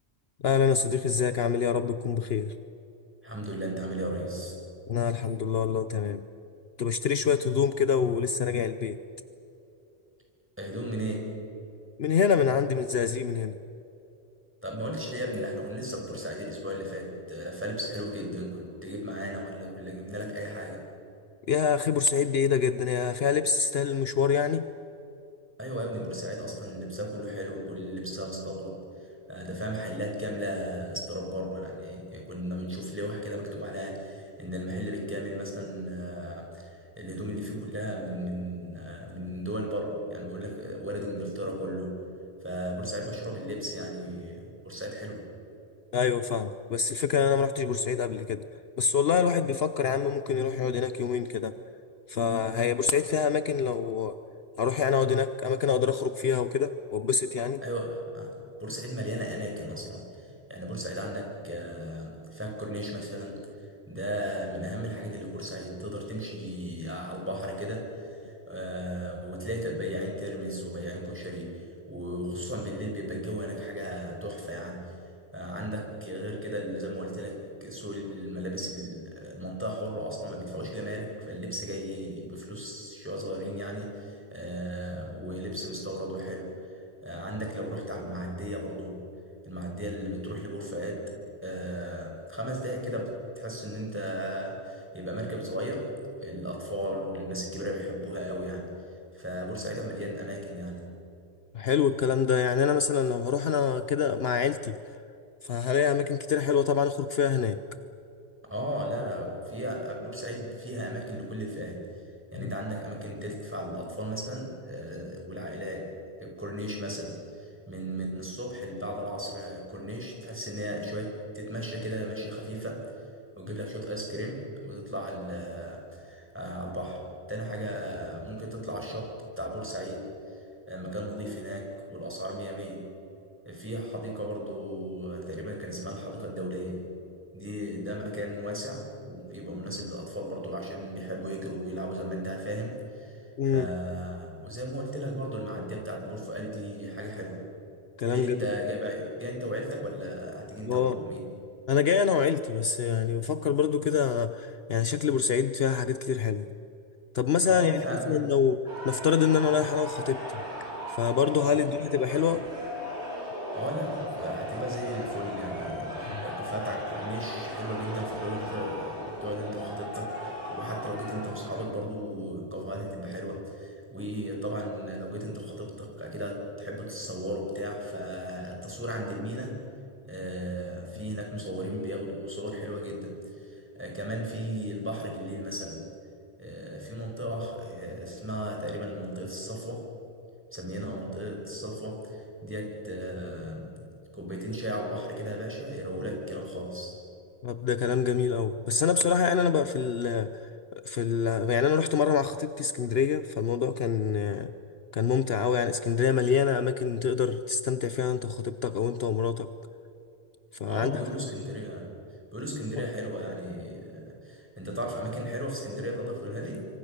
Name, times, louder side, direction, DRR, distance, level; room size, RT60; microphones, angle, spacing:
voice 1, 0.4-2.5 4.9-6.2 6.8-9.0 12.0-13.6 21.5-24.7 45.9-48.4 48.8-51.5 52.1-54.2 54.6-57.6 101.5-104.8 105.4-107.6 112.3-112.5 143.4-143.7 148.0-148.4 150.7-151.0 151.7-156.5 157.1-158.6 158.8-160.4 160.9-162.4 166.1-166.2 197.4-200.5 200.8-204.5 204.9-209.5 210.6-211.0, left 7 dB, 65° left, 11 dB, 1.0 m, -26 dB
voice 2, 3.2-4.6 10.6-11.3 14.6-20.8 25.6-28.8 29.3-42.0 42.4-45.3 57.6-63.4 63.9-75.0 75.3-89.0 89.4-91.1 91.4-95.9 96.2-98.7 99.1-100.9 108.5-111.9 112.3-122.8 123.4-132.9 133.5-136.9 137.3-147.4 148.1-151.3 157.5-158.2 161.5-161.7 163.5-179.7 180.0-185.8 186.4-189.9 190.5-197.0 210.7-211.9 212.3-216.7, equal, 10° right, 0 dB, 5.4 m, -35 dB
sound 1, 158.7-171.6, equal, 75° right, 5.8 m, -37 dB
25.5 x 25.5 x 6.6 m, 2.8 s
omnidirectional pair, 1.2 m